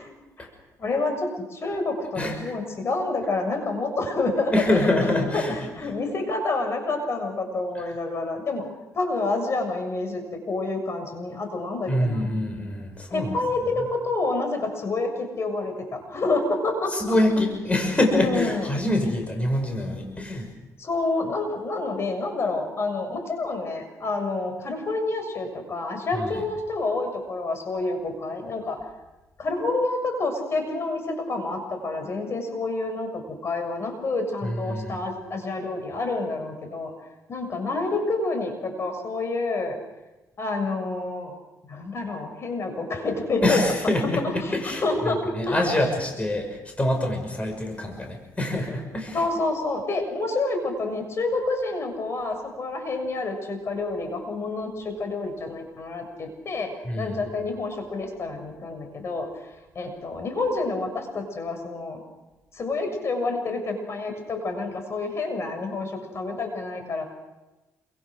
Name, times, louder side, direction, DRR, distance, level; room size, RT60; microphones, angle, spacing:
voice 1, 0.8-4.9 5.3-5.4 5.8-8.6 8.9-12.2 13.1-16.9 18.2-18.7 20.8-28.8 29.4-36.9 37.3-39.8 40.4-41.4 41.7-43.6 44.2-44.3 44.6-45.7 49.1-59.3 59.7-62.0 62.6-67.0, left 3 dB, 45° left, 5 dB, 6.8 m, -28 dB
voice 2, 2.2-2.5 4.5-5.9 7.7-7.9 11.9-13.3 16.9-20.5 26.1-26.4 34.4-35.0 43.4-49.3 56.8-57.2, left 1 dB, 20° left, 3 dB, 5.9 m, -25 dB
29.0 x 25.0 x 6.6 m, 1.1 s
cardioid pair, 105°, 6 cm